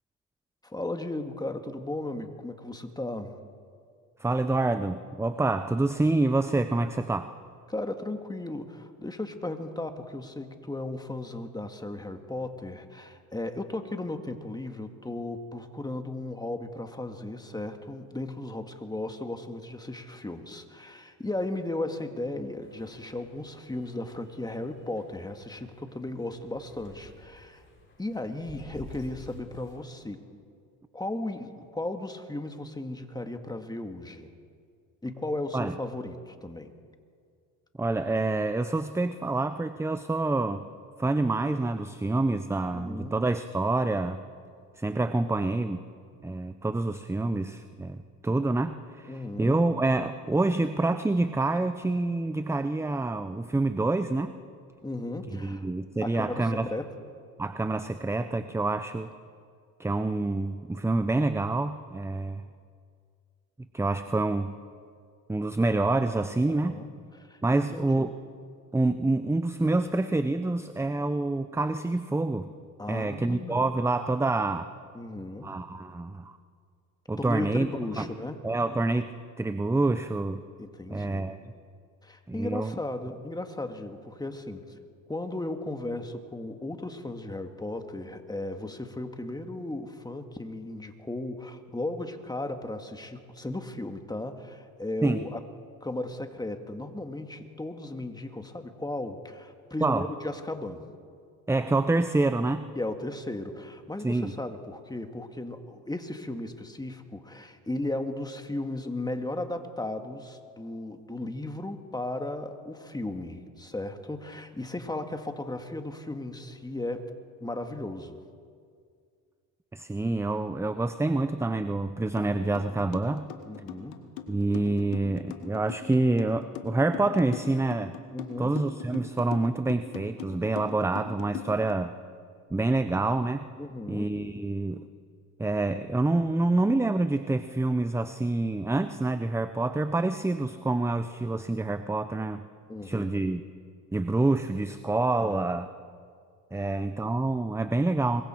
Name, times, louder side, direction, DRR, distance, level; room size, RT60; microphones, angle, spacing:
voice 1, 0.6-3.4 7.7-27.6 28.0-30.2 30.9-34.3 35.0-36.7 42.7-43.2 49.1-49.6 54.8-55.7 56.0-56.9 66.6-66.9 67.2-68.1 72.8-73.7 74.9-75.6 77.2-78.4 80.6-81.4 82.0-84.8 85.1-95.4 95.8-100.9 102.8-117.1 117.4-118.2 123.5-124.0 128.1-128.5 133.6-134.2 142.7-143.2 145.2-145.4 146.5-146.8, left 2 dB, 10° left, 6 dB, 2.0 m, -36 dB
voice 2, 4.2-7.3 35.5-35.7 37.8-40.7 41.0-44.2 44.8-45.9 46.2-54.4 55.3-56.7 57.4-59.1 59.8-62.4 63.7-64.6 65.3-66.8 67.4-68.1 68.7-72.5 72.9-74.7 75.4-76.4 77.1-77.7 78.0-78.1 78.4-80.4 80.9-81.4 82.3-82.7 95.0-95.2 99.8-100.1 101.5-102.7 104.0-104.3 119.7-123.3 124.3-128.0 128.4-132.0 132.5-133.5 133.9-134.9 135.4-142.4 142.8-143.4 143.9-145.7 146.5-148.2, right 2 dB, 5° right, 11 dB, 0.7 m, -27 dB
sound 1, 22.6-29.9, left 1 dB, 25° left, 5.8 m, -51 dB
sound 2, 122.2-122.3 122.5-131.8, left 9 dB, 75° left, 2.0 m, -39 dB
26.0 x 22.5 x 4.6 m, 2.2 s
supercardioid pair, 80°, 42 cm